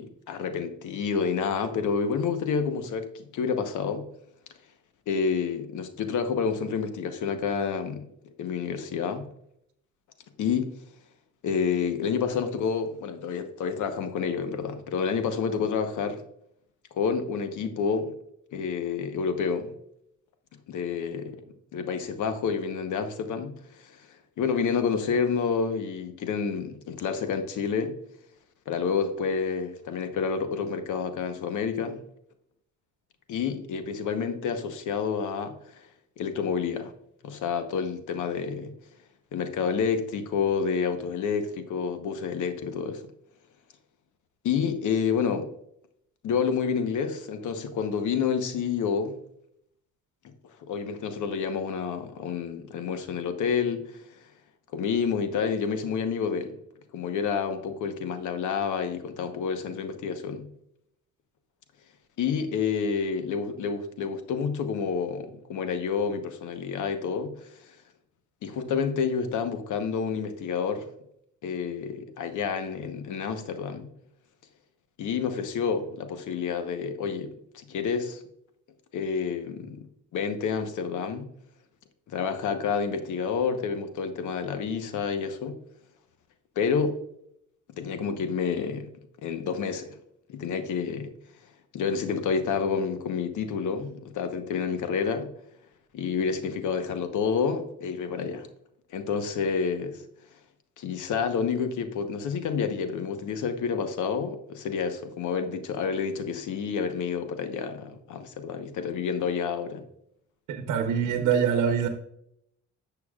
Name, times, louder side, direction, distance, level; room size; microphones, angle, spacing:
voice 1, 0.0-4.1 5.1-8.1 8.4-9.3 10.4-10.7 11.4-16.2 17.0-18.1 18.5-19.7 20.7-21.4 21.7-23.9 24.4-28.0 28.7-32.0 33.3-35.9 36.2-36.9 37.2-38.7 39.3-43.0 44.4-45.5 46.2-49.2 50.2-50.3 50.6-54.0 54.7-56.6 56.9-60.5 62.2-67.6 68.4-70.9 71.4-73.9 75.0-78.2 78.9-79.9 80.1-81.3 82.1-85.6 86.6-86.9 87.8-88.9 89.2-90.0 90.3-91.1 91.7-95.3 95.9-98.5 98.9-100.0 100.8-109.8, left 6 dB, 75° left, 1.1 m, -29 dB
voice 2, 110.5-111.9, right 7 dB, 90° right, 0.9 m, -24 dB
11.5 x 6.9 x 2.4 m
cardioid pair, 90°, 30 cm